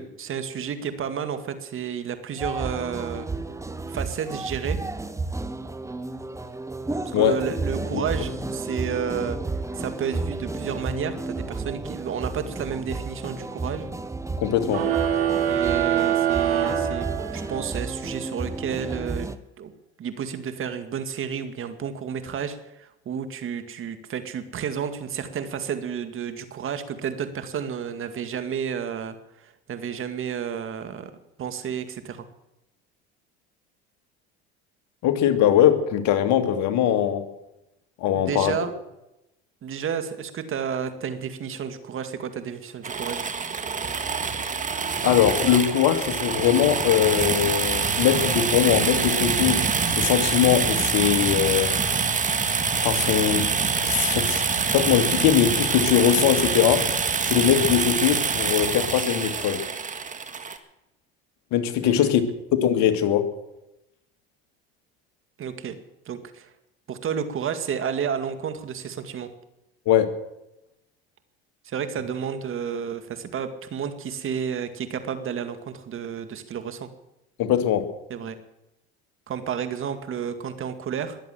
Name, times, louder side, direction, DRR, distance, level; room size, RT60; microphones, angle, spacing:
voice 1, 0.0-3.3 3.9-4.8 7.1-9.4 9.7-13.9 15.5-17.1 17.3-19.3 19.6-19.7 20.0-31.1 31.4-32.3 38.1-38.7 39.6-43.2 61.8-62.1 65.4-65.8 66.1-66.5 66.9-69.3 71.7-76.9 78.1-78.4 79.3-81.2, right 7 dB, 45° right, 9 dB, 2.1 m, -31 dB
sound 1, 2.4-19.4, right 3 dB, 10° right, 0.9 m, -32 dB
voice 2, 14.4-14.9 35.0-37.3 38.0-38.5 45.0-51.8 52.8-53.5 53.8-54.4 54.7-56.9 57.3-59.6 61.5-62.2 62.5-63.3 69.9-70.1 77.4-77.9, left 10 dB, 65° left, 7 dB, 2.1 m, -21 dB
sound 2, 14.7-17.7, right 10 dB, 90° right, 2.6 m, -24 dB
sound 3, 42.8-60.6, right 5 dB, 25° right, 1.8 m, -25 dB
21.5 x 8.0 x 7.7 m, 0.90 s
supercardioid pair, 90°, 30 cm